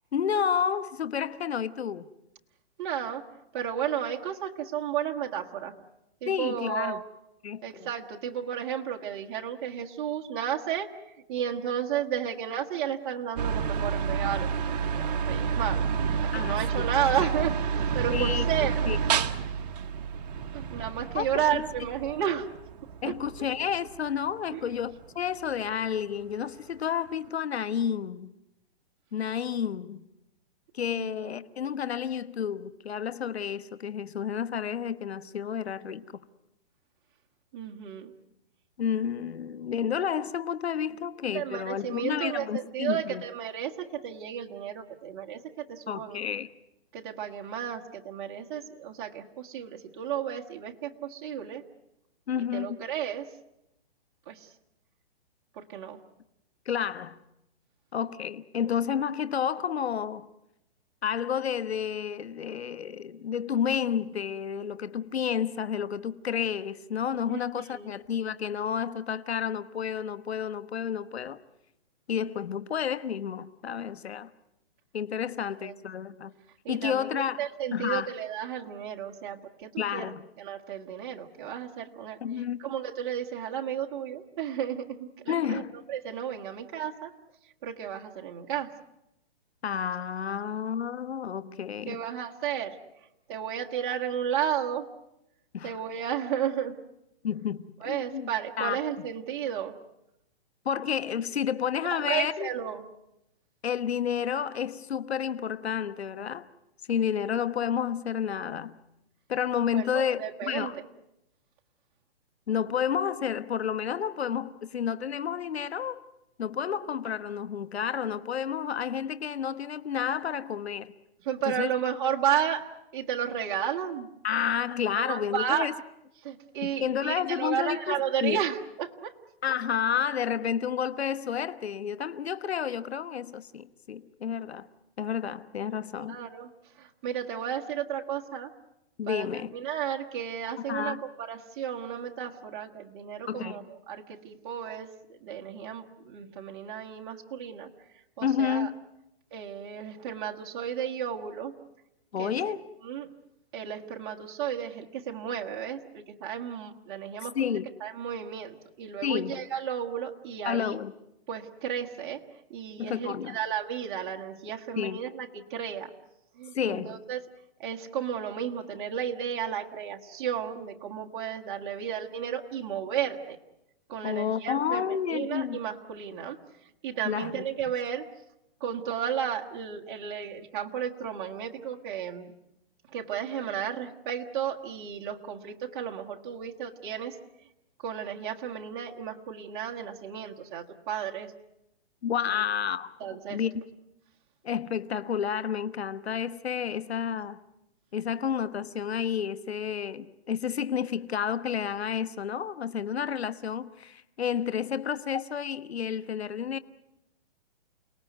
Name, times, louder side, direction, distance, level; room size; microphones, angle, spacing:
voice 1, 0.0-2.1 6.3-7.0 7.4-7.9 16.3-16.8 17.2-17.3 18.1-18.5 18.9-19.3 21.1-21.6 23.0-28.3 29.1-30.1 30.7-36.2 38.8-43.2 45.9-46.5 52.3-52.8 56.7-57.2 57.9-60.3 61.0-71.4 72.1-74.3 74.9-76.3 76.7-77.4 77.7-78.1 79.8-80.2 82.2-82.6 85.3-85.8 89.6-92.0 95.5-95.8 97.2-98.3 98.6-98.8 100.6-102.5 103.6-106.5 106.9-108.8 109.3-110.7 112.5-116.0 116.4-120.9 121.5-121.7 124.2-125.7 126.6-128.4 129.4-134.7 135.0-136.2 139.0-139.5 140.7-141.0 143.3-143.6 148.2-148.8 152.1-152.6 157.3-157.7 159.0-159.4 160.4-160.9 162.8-163.4 164.8-165.0 166.5-167.0 174.0-175.6 177.0-177.4 192.0-193.5 194.4-197.4 197.9-206.6, left 8 dB, 80° left, 1.3 m, -30 dB
voice 2, 2.8-3.2 3.5-5.7 6.2-7.0 7.6-11.0 11.3-15.8 16.2-18.9 19.4-19.5 20.5-22.5 23.0-23.2 24.5-24.6 30.9-31.3 37.5-38.1 41.3-46.2 46.9-51.6 52.4-53.3 54.3-54.5 55.5-56.0 67.3-67.4 67.7-67.9 75.2-75.3 75.6-75.7 76.6-80.1 80.4-82.2 82.6-85.6 85.9-87.1 87.6-88.7 91.9-92.8 93.3-94.9 95.6-96.7 97.8-99.7 101.9-102.8 109.7-110.7 121.2-122.6 122.9-124.1 125.0-125.7 126.2-129.1 136.1-136.5 136.8-138.5 139.1-144.9 145.2-147.7 148.2-148.7 149.3-151.6 152.2-152.6 152.8-153.1 153.5-160.8 161.3-162.2 162.5-165.9 166.3-167.2 167.6-173.4 173.9-176.4 176.8-178.1 178.6-182.3 182.9-187.2 187.8-191.3 192.3-192.4 193.0-193.4, right 9 dB, 25° right, 1.5 m, -33 dB
old fan start up, 13.4-25.7, right 6 dB, 40° right, 1.1 m, -30 dB
29.5 x 18.5 x 9.4 m
hypercardioid pair, 165°, 31 cm